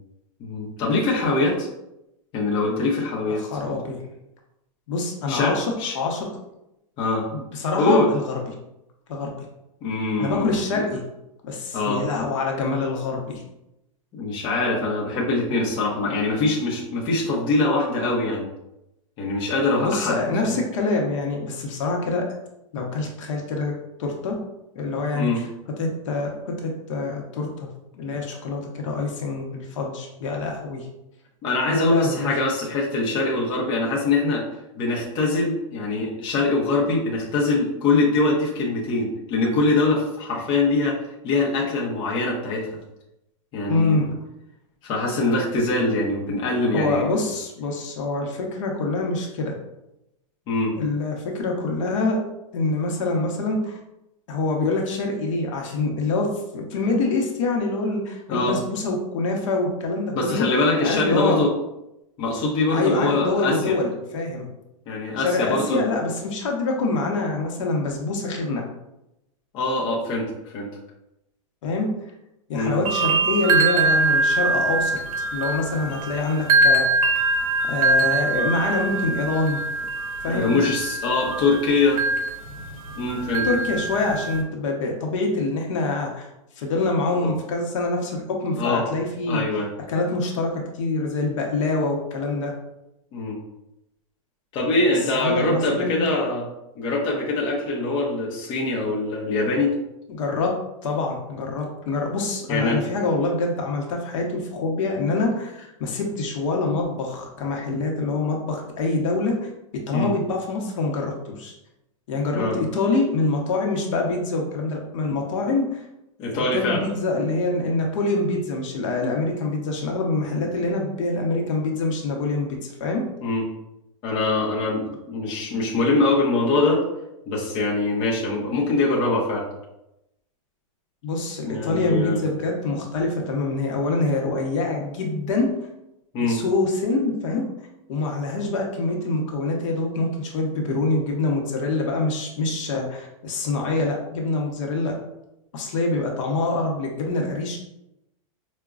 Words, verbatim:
مم. طب ليك في الحلويات؟ يعني لو انت ليك في يا الحلويات. خرابي. بص انا شرق عاشق ش... عاشق اه. بصراحه قول. الغربي. الغربي. انا باكل الشرقي، مم. بس يا اه. لهو على جمال الغربي. مش عارف، انا بحب الاتنين الصراحه، ما- يعني مفيش مش مفيش تفضيله واحده قوي يعني. يعني مش قادر بص احدد، نفس فاهم. الكلام يعني، بس بصراحه كده لو كلت تخيل كده تورته، اللي هو يعني امم. قطعه قطعه آه، تورته اللي هي الشوكولاته كده ايسنج بالفudge، يا لهوي. انا عايز يا اقول بس لهوي. حاجه، بس في حته الشرقي والغربي انا حاسس ان احنا بنختزل، يعني شرقي وغربي بنختزل كل الدول دي في كلمتين، لان كل دوله في- حرفيا ليها ليها الاكله المعينه بتاعتها يعني. امم فحاسس ان ده اختزال يعني، وبنقلب هو يعني. بص بص هو الفكره كلها مش كده. امم. الفكره كلها ان مثلا مثلا هو بيقول لك شرقي ليه؟ عشان اللي هو في في الميدل ايست، يعني اللي هو ال- اه. البسبوسه والكنافه والكلام ده بس كله. خلي بالك فاهم الشرقي اللي ده هو برضو مقصود بيه برضو اللي ايوه هو ايوه، دول اسيا. ودول فاهم. يعني اسيا شرق اسيا، برضو. لا بس مفيش حد بياكل معانا مثلا بسبوسه غيرنا. اه اه، فهمتك فهمتك. فاهم. هي امم. حلويات شرقيه اللي هي يعني شرق اوسط، اللي هو مثلا هتلاقي عندك آه، معانا ممكن ايران. فاهم. مش الس- اه تركيا. امم، فهمتك. تركيا شويه عشان ب- ب- طبيعه ان احنا فضلنا معاهم في كذا سنه نفس الحكم، اه. فهتلاقي في ايوه. اكلات مشتركه كتير زي البقلاوه والكلام ده. امم. طب ايه، انت بس عندك جربت قبل كده، مثلا، جربت قبل كده الاكل اللي هو الصيني او ال- الياباني؟ جربت طبعا، جربت جرب بص انا انا يعني. في حاجه والله بجد عملتها في حياتي وفخور بيها، ان انا ما سبتش ولا مطبخ كمحلات اللي هو مطبخ اي دوله طالما امم. بيتباع في مصر وما جربتوش. يعني جربت اه. ايطالي من المطاعم، مش بقى بيتزا والكلام ده، لا من المطاعم. ايطالي ايطالي فعلا. بيتزا اللي هي النابوليون بيتزا، مش الأ- الامريكان بيتزا، عشان اغلب المحلات اللي هنا بتبيع الامريكان بيتزا مش النابوليون بيتزا. فاهم. امم. انا انا مش مش ملم قوي بالموضوع ده، بس يعني ماشي، ممكن دي اجربها فعلا. بص الايطاليان يعني. بيتزا بجد مختلفه تماما. هي اولا هي رقيقه جدا، امم. سو سن فاهم. وما عليهاش بقى كمية المكونات، هي دوبك ممكن شوية بيبروني وجبنة موتزاريلا بقى، مش مش الصناعية، لا جبنة موتزاريلا أصلية بيبقى طعمها أقرب للجبنة القريش.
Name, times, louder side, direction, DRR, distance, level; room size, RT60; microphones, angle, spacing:
voice 1, 0.4-1.7 2.3-3.9 5.3-5.9 7.0-7.2 7.8-8.1 9.8-10.8 11.7-12.0 14.1-18.5 19.2-20.2 20.4-20.6 25.1-25.4 31.4-34.4 34.7-41.0 41.2-42.7 43.5-44.1 44.8-47.1 50.5-50.7 58.3-58.6 60.1-61.5 62.2-63.8 64.9-65.8 69.5-70.3 70.5-70.7 72.5-72.7 80.3-82.0 83.0-83.5 87.2-87.3 88.6-88.9 89.3-89.7 93.1-93.4 94.5-96.5 96.8-99.7 102.5-102.9 109.9-110.1 112.3-112.6 116.2-116.8 123.2-123.4 124.0-126.8 127.3-129.5 131.4-132.2 136.1-136.4, left 2 dB, 25° left, -3 dB, 0.7 m, -23 dB
voice 2, 3.3-4.0 4.9-6.3 7.3-8.5 9.1-9.3 10.2-11.0 11.4-13.4 19.8-22.3 22.7-24.4 24.8-25.4 25.8-27.7 28.0-30.9 31.7-32.3 43.7-44.1 46.7-49.5 50.7-52.2 52.5-53.8 54.3-60.5 60.8-61.4 62.7-64.5 65.2-68.6 71.6-71.9 72.5-74.9 75.3-77.0 77.7-79.6 80.2-80.5 83.4-86.3 86.6-89.4 89.9-90.5 90.7-92.5 95.1-96.0 100.1-100.5 100.8-109.5 109.9-111.5 112.1-115.8 116.2-123.0 131.0-135.5 136.2-137.5 137.9-144.9 145.5-147.6, left 3 dB, 65° left, 1 dB, 0.8 m, -25 dB
sound 1, 72.8-84.4, right 2 dB, 85° right, 0.7 m, -23 dB
4.8 x 2.1 x 2.3 m, 0.88 s
supercardioid pair, 160°, 18 cm